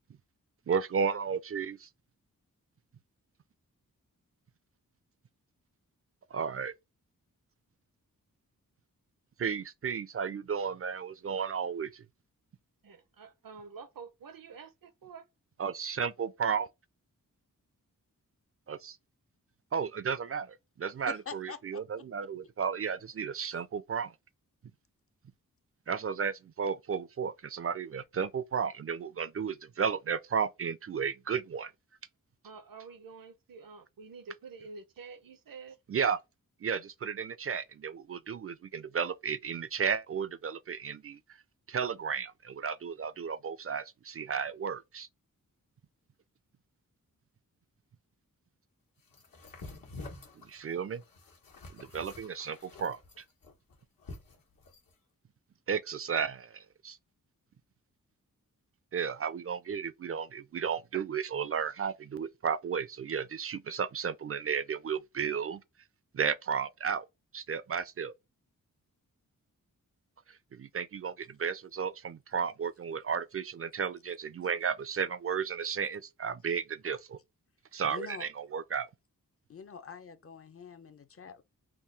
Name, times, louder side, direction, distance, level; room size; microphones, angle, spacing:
voice 1, 0.7-1.9 6.3-6.7 9.4-12.0 15.6-16.7 18.7-19.0 19.7-24.1 25.9-31.7 35.9-36.2 36.6-41.2 41.7-45.1 50.4-51.0 51.7-53.2 55.7-57.0 58.9-65.6 66.1-67.1 67.3-68.1 70.5-77.2 77.7-78.9, right 6 dB, 45° right, 0.4 m, -33 dB
voice 2, 12.8-15.2 32.4-35.8, right 5 dB, 80° right, 0.7 m, -48 dB
voice 3, 21.1-21.8 77.9-78.3 79.5-81.4, left 6 dB, 40° left, 0.6 m, -45 dB
sound 1, 49.1-54.9, left 2 dB, 80° left, 1.4 m, -48 dB
3.7 x 2.3 x 3.3 m
wide cardioid pair, 80°, 34 cm